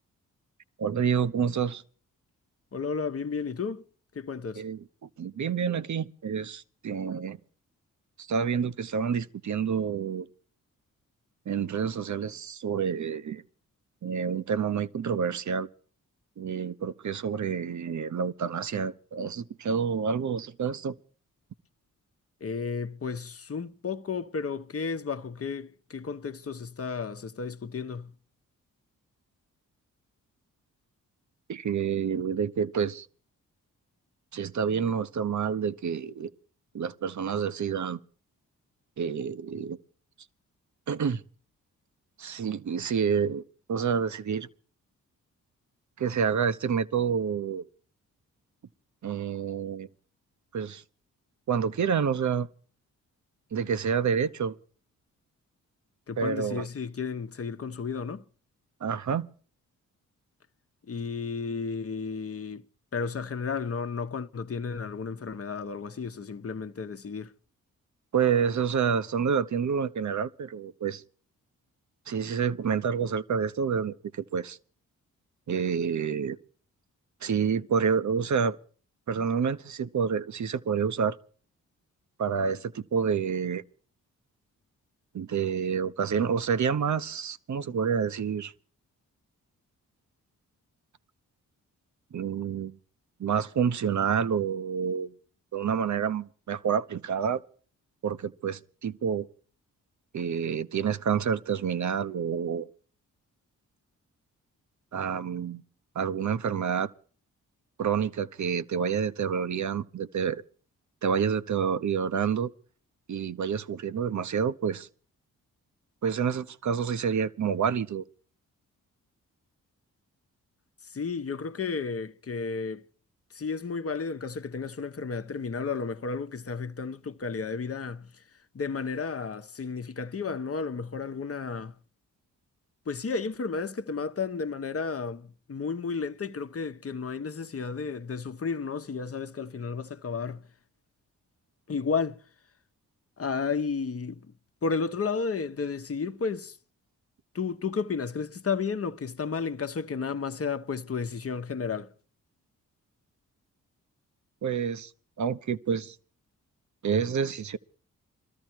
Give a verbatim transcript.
Hola Diego, ¿cómo estás? Hola, hola, bien, bien. ¿Y tú? ¿Qué cuentas? Eh, bien, bien aquí. Este, estaba viendo que estaban discutiendo en redes sociales sobre eh, un tema muy controversial. Eh, creo que es sobre la eutanasia. ¿Has escuchado algo acerca de esto? Eh, pues un poco, pero ¿qué es bajo qué, qué contexto se está, se está discutiendo? Eh, de que pues si está bien o está mal de que las personas decidan eh, si, si, eh, o sea, decidir que se haga este método eh, pues cuando quieran, o sea, de que sea derecho, Que puedan pero, decidir si quieren seguir con su vida o no. ajá, Y... Pero, o sea, general, no, no cuando tienen alguna enfermedad o algo así, o sea, simplemente decidir. pues, o sea, están debatiéndolo en general, pero pues sí, sí se comenta algo acerca de esto, de, de que pues, eh, sí podría, o sea, personalmente sí, podría, sí se podría usar para este tipo de, de ocasión, o sería más, ¿cómo se podría decir? Mm, más funcional o de una manera mejor aplicada, porque pues tipo eh, tienes cáncer terminal o am, alguna enfermedad crónica que te vaya deteriorando, te, te vayas deteriorando y vayas sufriendo demasiado, pues, pues en esos casos sí sería como válido. Sí, yo creo que, que sí es muy válido en caso de que tengas una enfermedad terminal o a lo mejor algo que esté afectando tu calidad de vida de manera significativa, ¿no? A lo mejor alguna... Pues sí, hay enfermedades que te matan de manera muy, muy lenta y creo que, que no hay necesidad de, de sufrir, ¿no? Si ya sabes que al final vas a acabar igual. Hay... Por el otro lado de, de decidir, pues, ¿tú, tú qué opinas? ¿Crees que está bien o que está mal en caso de que nada más sea, pues, tu decisión general? Pues, aunque pues es decisión,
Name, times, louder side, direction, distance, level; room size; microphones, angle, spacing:
voice 1, 0.8-1.8 4.6-7.4 8.2-10.3 11.5-13.4 14.0-15.7 16.4-20.9 31.5-33.1 34.3-36.3 36.7-38.0 39.0-39.8 40.9-41.2 42.2-43.4 43.7-44.5 46.0-47.6 49.0-49.9 50.5-50.8 51.5-52.5 53.5-54.5 56.2-56.7 58.8-59.3 68.1-71.0 72.1-74.6 75.5-76.4 77.2-78.6 79.1-81.2 82.2-83.6 85.1-88.5 92.1-92.7 93.2-95.1 95.5-97.4 98.0-99.3 100.1-102.7 104.9-105.6 105.9-106.9 107.8-110.4 111.0-112.5 113.1-114.9 116.0-118.0 154.4-154.9 155.2-156.0 156.8-157.6, right 7 dB, 50° right, 0.9 m, -28 dB
voice 2, 2.7-3.8 4.1-4.6 22.4-28.1 56.1-58.2 60.9-62.6 62.9-67.3 120.9-122.8 123.3-128.1 128.5-131.7 132.9-140.5 141.7-142.2 143.2-144.3 144.6-146.6 147.3-151.9, left 5 dB, 40° left, 1.1 m, -32 dB
22.0 x 13.5 x 4.6 m
supercardioid pair, 45°, 36 cm